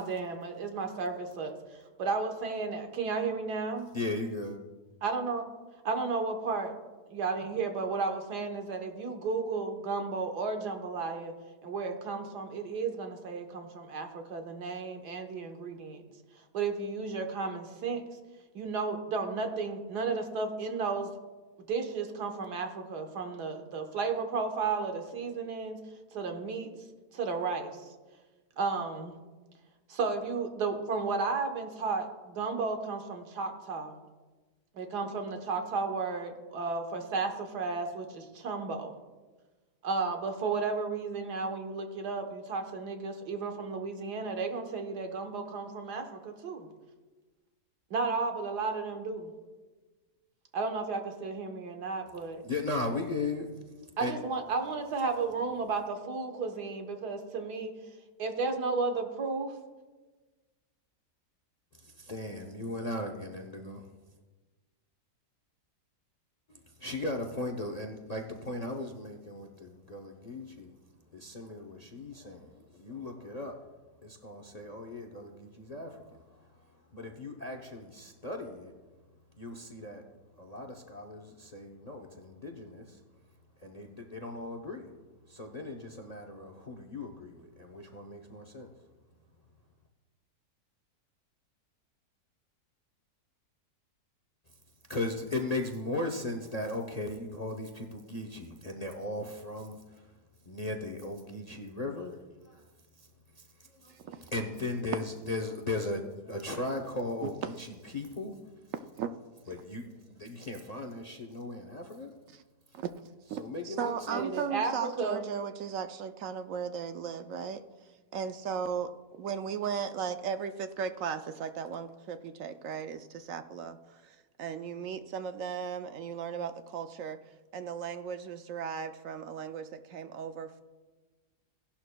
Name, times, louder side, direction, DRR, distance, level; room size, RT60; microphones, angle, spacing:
voice 1, 0.0-1.5 2.0-3.9 5.0-5.5 5.9-6.7 7.1-11.3 11.6-16.0 16.5-18.0 18.6-21.1 21.7-25.8 26.1-26.7 27.1-27.8 28.6-29.2 29.9-34.0 34.7-38.9 39.8-46.7 47.9-49.3 50.5-52.4 54.0-57.7 58.2-59.5 114.1-115.2, right 4 dB, 85° right, 5 dB, 1.7 m, -33 dB
voice 2, 3.9-4.6 52.5-53.5 54.0-54.1 61.8-63.8 66.8-70.7 71.1-73.5 74.0-76.2 76.9-78.7 79.4-80.0 80.4-83.0 83.6-84.9 85.3-88.7 94.9-99.8 100.5-102.6 103.8-103.9 104.3-107.7 107.9-108.3 109.5-112.1 113.4-114.2, left 2 dB, 40° left, 3 dB, 0.5 m, -37 dB
voice 3, 113.3-117.6 118.1-127.2 127.5-130.6, right 7 dB, 65° right, 9 dB, 0.9 m, -36 dB
17.5 x 11.5 x 2.2 m, 1.3 s
omnidirectional pair, 1.7 m